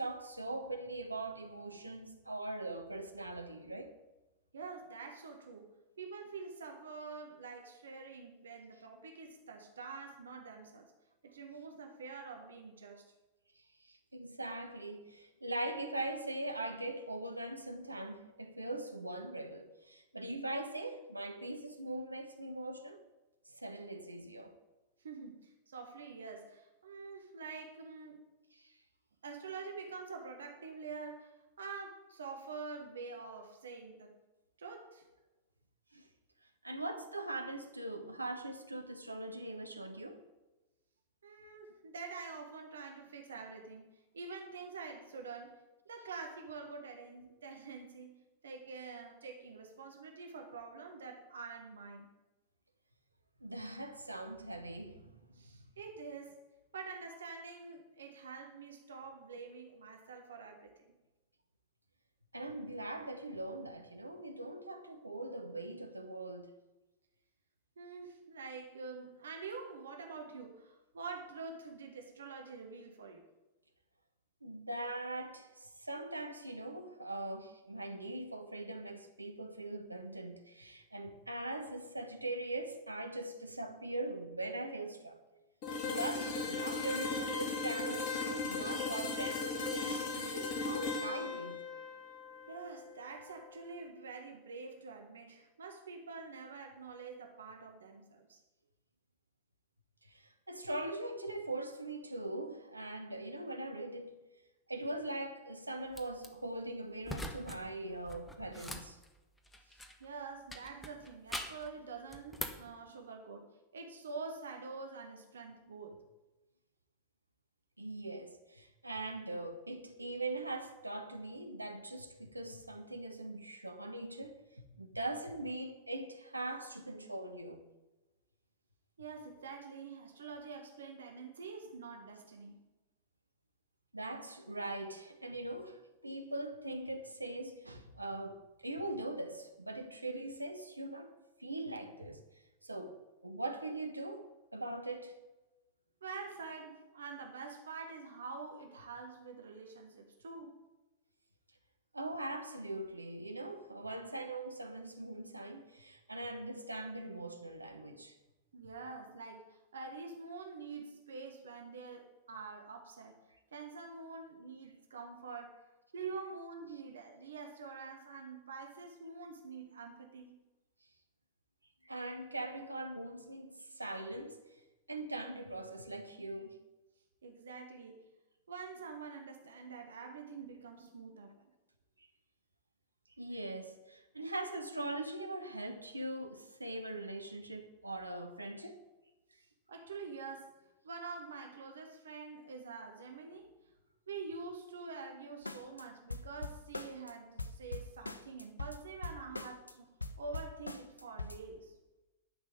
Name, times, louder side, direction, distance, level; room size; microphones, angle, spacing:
voice 1, 0.0-3.9 13.8-23.0 23.5-24.6 28.5-28.7 35.9-36.1 36.6-40.2 53.4-55.4 62.3-66.5 74.4-85.2 85.8-89.5 89.7-91.6 100.0-104.2 104.7-109.0 117.8-127.6 133.9-141.1 141.4-142.2 142.6-144.3 144.5-145.1 151.9-158.1 171.8-174.4 174.9-176.6 182.0-182.1 183.2-188.8, right 2 dB, 85° right, 1.3 m, -41 dB
voice 2, 4.5-5.7 6.0-10.9 11.2-13.1 25.0-28.2 29.2-34.1 34.6-35.1 41.2-43.9 44.1-52.1 55.3-56.4 56.7-60.9 67.8-73.3 92.5-98.4 109.6-113.5 113.7-116.0 129.0-132.6 146.0-150.6 158.5-163.2 163.5-165.6 165.9-170.4 177.2-178.1 178.5-181.5 189.7-190.5 190.8-193.5 194.1-199.9 200.2-201.7, right 4 dB, 70° right, 1.5 m, -46 dB
sound 1, 85.6-93.4, left 3 dB, 45° left, 2.6 m, -37 dB
Tape Cassette Eject, 105.9-106.3 107.0-107.6 107.9-110.1 110.5-111.7 112.1-112.7, left 1 dB, 10° left, 1.4 m, -43 dB
sound 2, 195.5-195.8 196.1-197.1 197.4-199.7 200.0-201.4, left 3 dB, 85° left, 0.7 m, -42 dB
11.0 x 6.2 x 8.7 m
figure-of-eight pair, 90°, 0 cm